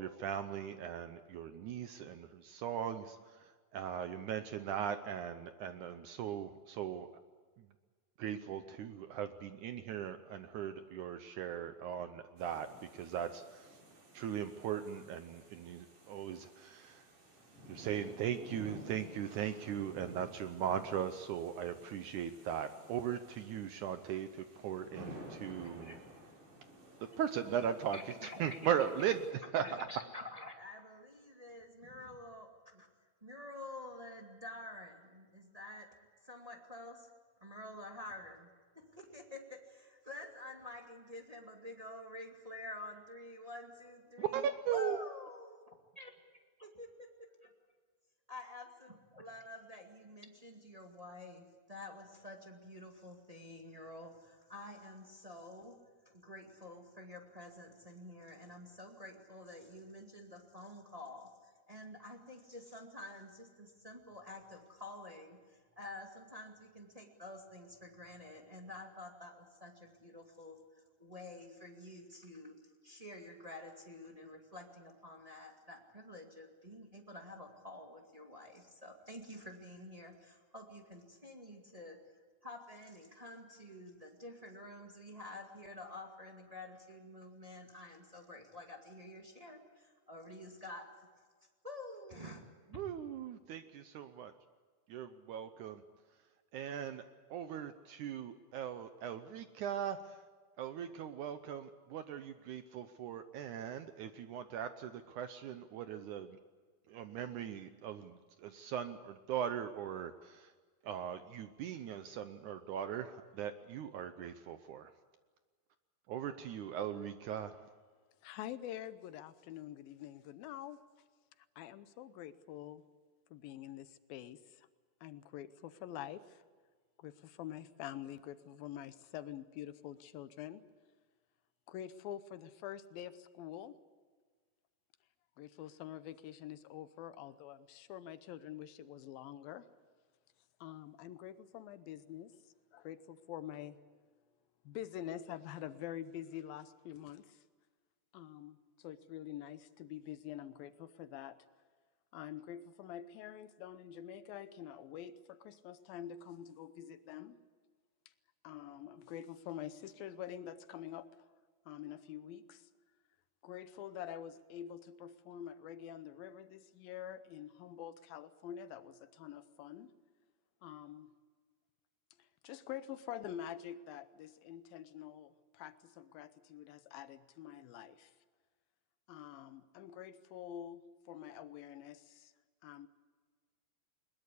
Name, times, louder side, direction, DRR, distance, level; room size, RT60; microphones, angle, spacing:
voice 1, 0.0-7.1 7.6-7.7 8.2-12.7 12.9-13.8 14.1-17.0 17.7-26.0 27.2-28.1 28.4-29.2 29.5-29.9 44.2-45.0 92.7-94.3 94.9-95.8 96.5-97.0 97.3-100.2 100.6-106.4 106.9-110.5 110.8-114.9 116.1-117.6, right 9 dB, 75° right, 10 dB, 1.9 m, -39 dB
sound 1, 12.4-29.3, equal, 55° right, 5.5 m, -54 dB
voice 2, 25.6-26.0 27.9-28.7 29.6-32.9 33.2-35.9 36.2-37.1 37.4-44.4 44.7-47.5 48.3-82.0 82.4-91.1 91.6-92.4, left 2 dB, 15° right, 1 dB, 1.3 m, -49 dB
voice 3, 118.2-120.8 121.4-122.8 123.3-124.7 125.0-126.4 127.0-130.6 131.7-133.7 135.4-139.7 140.6-142.3 142.7-143.8 144.6-147.4 148.1-151.4 152.1-157.4 158.4-161.3 161.7-162.7 163.4-169.9 170.6-171.1 172.2-178.1 179.1-182.3 182.6-182.9, left 11 dB, 80° left, 13 dB, 2.6 m, -47 dB
21.5 x 21.5 x 8.4 m, 1.5 s
omnidirectional pair, 4.2 m